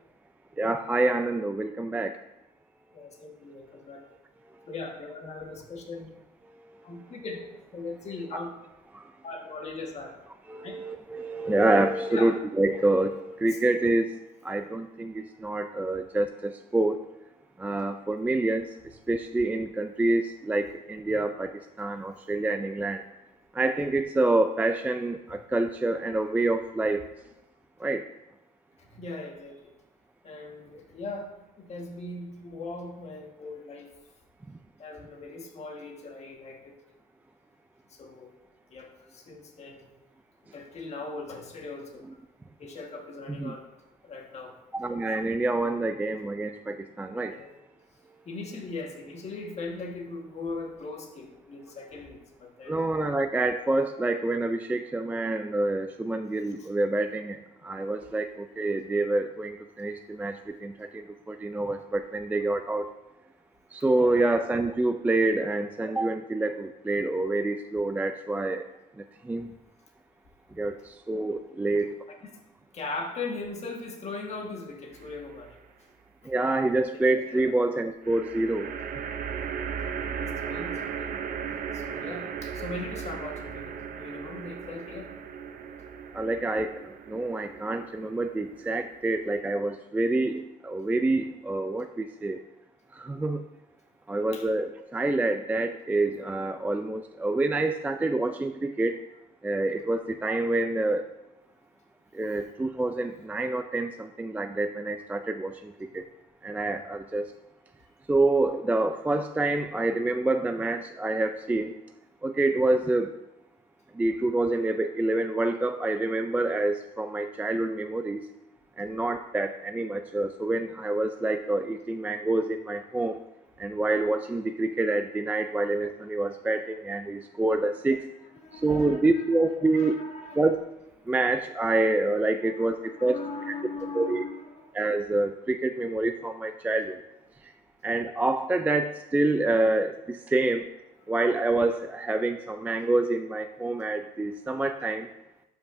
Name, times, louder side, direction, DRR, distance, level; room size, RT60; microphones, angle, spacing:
voice 1, 0.6-2.2 8.9-9.1 10.5-17.0 17.6-18.7 19.1-23.0 23.5-27.0 27.8-28.0 43.4-43.5 44.7-47.4 52.7-57.4 57.6-62.9 63.7-68.7 69.0-69.5 70.6-72.0 76.2-78.7 86.1-92.4 92.9-93.4 94.1-99.0 99.4-101.0 102.1-106.0 106.4-107.3 108.1-111.7 112.2-113.1 113.9-118.2 118.8-123.2 123.6-128.1 128.5-130.0 130.4-130.6 131.1-133.2 133.5-133.6 133.9-134.2 134.7-137.0 137.4-137.5 137.8-140.7 141.1-145.1, right 2 dB, 10° right, 7 dB, 0.3 m, -27 dB
voice 2, 2.9-4.0 4.7-6.1 6.8-7.4 7.7-8.5 9.2-10.1 10.6-10.7 12.1-12.3 13.5-13.6 28.8-29.7 30.2-33.9 34.8-36.7 37.9-38.3 38.7-39.9 40.5-42.0 42.6-43.7 44.0-44.5 47.3-47.5 48.2-52.8 56.6-56.7 64.0-64.3 72.1-72.4 72.7-75.6 76.2-76.3 77.3-77.5 79.8-81.3 81.7-85.1 94.3-94.5 128.4-129.2 129.6-130.6 132.4-134.7 141.1-141.2, left 3 dB, 40° left, 1 dB, 1.5 m, -39 dB
sound 1, 74.9-75.6 78.0-89.4, right 7 dB, 55° right, 0.6 m, -37 dB
11.5 x 5.7 x 2.6 m, 0.92 s
cardioid pair, 110°, 17 cm